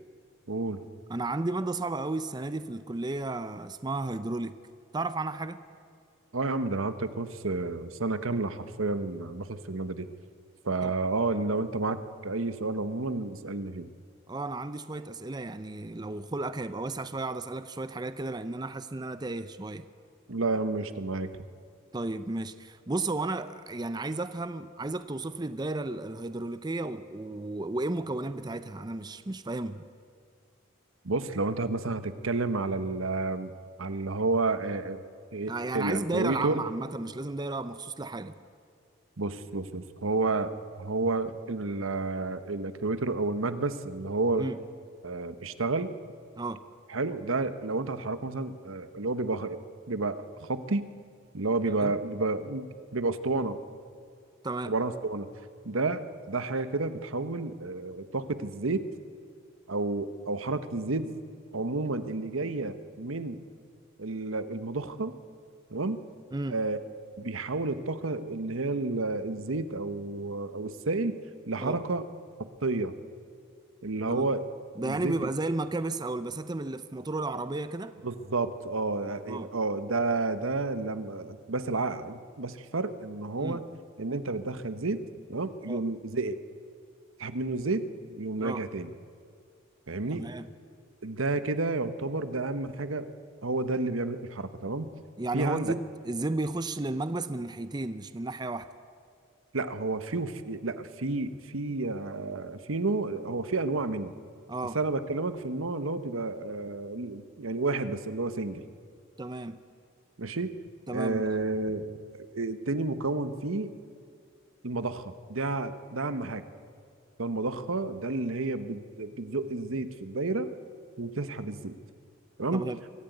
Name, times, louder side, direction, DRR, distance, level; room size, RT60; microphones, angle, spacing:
voice 1, 0.5-0.8 6.3-10.1 10.6-13.9 20.3-21.3 31.0-33.5 33.8-35.0 35.3-36.6 39.2-44.5 45.0-45.9 46.9-49.6 49.9-50.9 51.3-53.6 54.6-55.3 55.6-56.0 56.3-58.9 59.7-61.2 61.5-63.4 64.0-65.1 65.7-66.0 66.5-66.8 67.2-71.2 71.5-72.0 72.4-72.9 73.8-74.5 74.8-75.2 78.0-83.6 84.0-86.3 87.2-88.9 89.9-90.2 91.0-93.1 93.4-94.9 95.3-95.7 99.5-104.1 104.7-108.6 110.2-110.5 110.9-111.9 112.3-113.7 114.6-116.4 117.2-120.5 121.0-121.7 122.4-122.6, right 3 dB, 85° right, 11 dB, 1.1 m, -31 dB
voice 2, 1.1-4.6 4.9-5.6 10.8-10.9 14.3-19.9 21.9-29.8 35.5-38.4 44.4-44.6 46.4-46.6 51.8-51.9 54.4-54.7 66.3-66.6 71.6-71.8 74.1-74.3 74.8-77.9 79.3-79.5 83.4-83.6 85.7-85.8 88.4-88.7 90.1-90.5 95.2-98.7 104.5-104.8 109.2-109.6 110.9-111.2 122.5-122.8, right 2 dB, 20° right, 12 dB, 0.6 m, -33 dB
23.5 x 14.5 x 9.3 m, 2.2 s
head